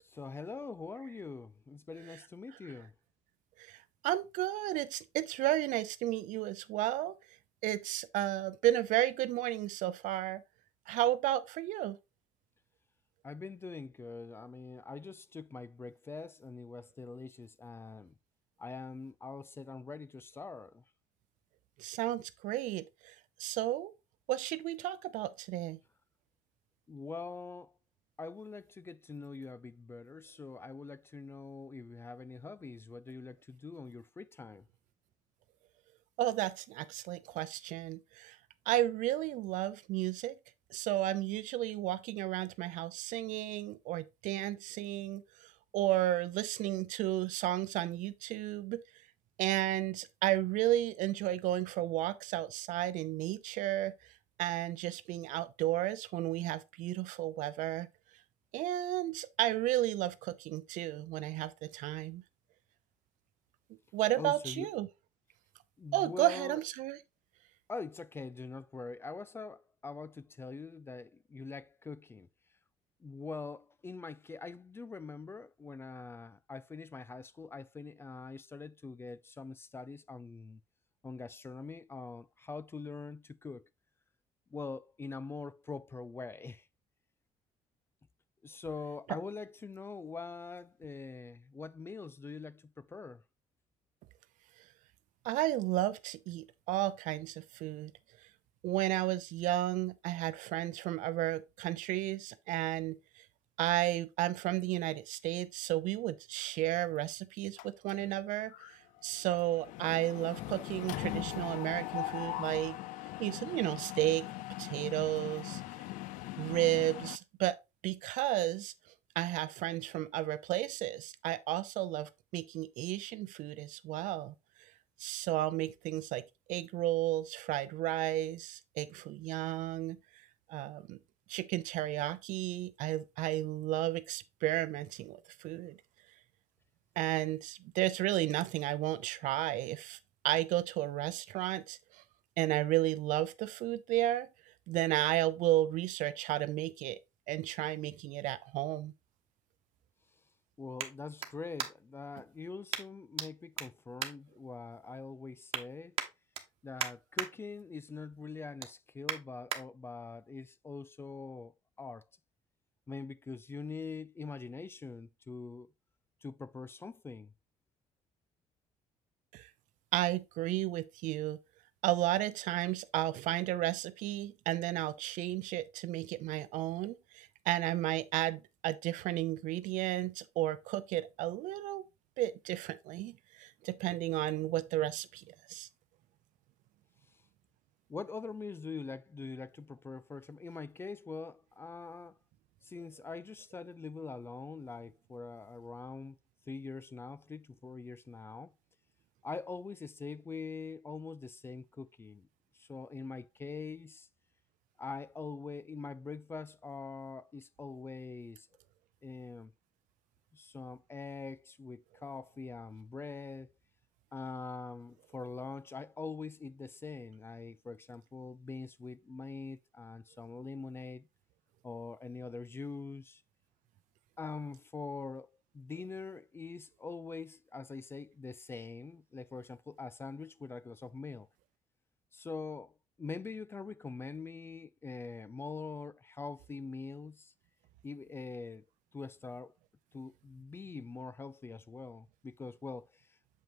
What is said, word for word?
So, hello, how are you? It's very nice to meet you. I'm good. It's it's very nice to meet you as well. It's uh, been a very good morning so far. How about for you? I've been doing good. I mean, I just took my breakfast and it was delicious, and I am all set and ready to start. Sounds great. So, what should we talk about today? Well, I would like to get to know you a bit better, so I would like to know if you have any hobbies. What do you like to do on your free time? Oh, that's an excellent question. I really love music, so I'm usually walking around my house singing or dancing or listening to songs on YouTube. And I really enjoy going for walks outside in nature and just being outdoors when we have beautiful weather. And I really love cooking too when I have the time. What Oh, so about you? you? Oh, go ahead. I'm Well, sorry. oh, it's okay. Do not worry. I was uh, about to tell you that you like cooking. Well, in my case, I do remember when uh, I finished my high school. I fin- uh, I started to get some studies on on gastronomy, on how to learn to cook. Well, in a more proper way. So I would like to know what uh, what meals do you like to prepare? I love to eat all kinds of food. When I was young, I had friends from other countries, and I I'm from the United States, so we would share recipes with one another. So I love cooking traditional American food like you said, you know, steak, potatoes, ribs, but because I have friends from other places, I also love making Asian food as well. So I'll make things like egg rolls, fried rice, egg foo young, um, chicken teriyaki. I I love experimenting with food, and there's really nothing I won't try. If I go to a restaurant and I really love the food there, then I will research how to make it and try making it at home. Well, that's great. That you also make me confirm what I always say, that cooking is not really an skill, but uh, but it's also art. I mean, because you need imagination to to prepare something. I agree with you. A lot of times I'll find a recipe and then I'll change it to make it my own. And I might add a different ingredient or cook it a little bit differently depending on what the recipe is. What other meals do you like? Do you like to prepare? For example, in my case, well, uh, since I just started living alone, like for uh, around three years now, three to four years now, I always stay with almost the same cooking. So in my case, I always in my breakfast are is always um, some eggs with coffee and bread. Um, for lunch, I always eat the same. I, for example, beans with meat and some lemonade or any other juice. Um, for dinner is always, as I say, the same. Like for example, a sandwich with a glass of milk. So maybe you can recommend me uh, more healthy meals, if, uh, to start to be more healthy as well. Because well,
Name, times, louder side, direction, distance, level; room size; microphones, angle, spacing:
voice 1, 0.0-2.9 13.2-18.1 18.6-20.8 26.9-27.7 28.2-34.6 64.1-64.7 65.8-66.6 67.7-72.3 73.0-80.6 81.0-83.7 84.5-86.7 88.4-93.2 150.6-156.0 156.6-162.0 162.9-165.7 166.2-167.3 187.1-187.2 187.9-192.2 192.6-196.2 196.5-198.5 199.2-202.3 202.5-204.1 204.8-208.5 209.0-209.5 210.3-213.5 214.1-221.1 221.6-223.2 224.2-231.3 232.1-237.3 237.8-238.6 238.9-239.5 239.9-243.2, left 4 dB, 20° left, 0.3 m, -44 dB
voice 2, 3.6-7.1 7.6-10.4 10.9-12.0 21.8-23.1 23.4-23.9 24.3-25.8 36.2-38.4 38.7-40.3 40.7-48.8 49.4-53.9 54.4-57.9 58.5-62.2 63.9-64.9 65.9-67.0 95.2-97.9 98.6-103.2 103.6-112.8 113.2-114.2 114.6-115.6 116.4-118.7 119.2-124.3 125.0-126.2 126.5-130.0 130.5-131.0 131.3-135.8 137.0-140.0 140.2-142.0 142.4-144.3 144.7-147.0 147.3-148.9 169.3-169.5 169.9-171.4 171.8-181.8 182.2-185.7, right 15 dB, 85° right, 0.6 m, -33 dB
Mechanisms, 107.6-108.2 108.5-108.7 109.0-117.2, left 17 dB, 90° left, 0.4 m, -40 dB
sound 1, 148.0-152.1 152.7-153.3 153.5-154.9 155.2-155.6 155.9-157.3 157.7-158.0 158.3-159.6 160.2-160.3, right 8 dB, 50° right, 1.1 m, -40 dB
7.4 x 5.2 x 3.0 m
cardioid pair, 140°, 13 cm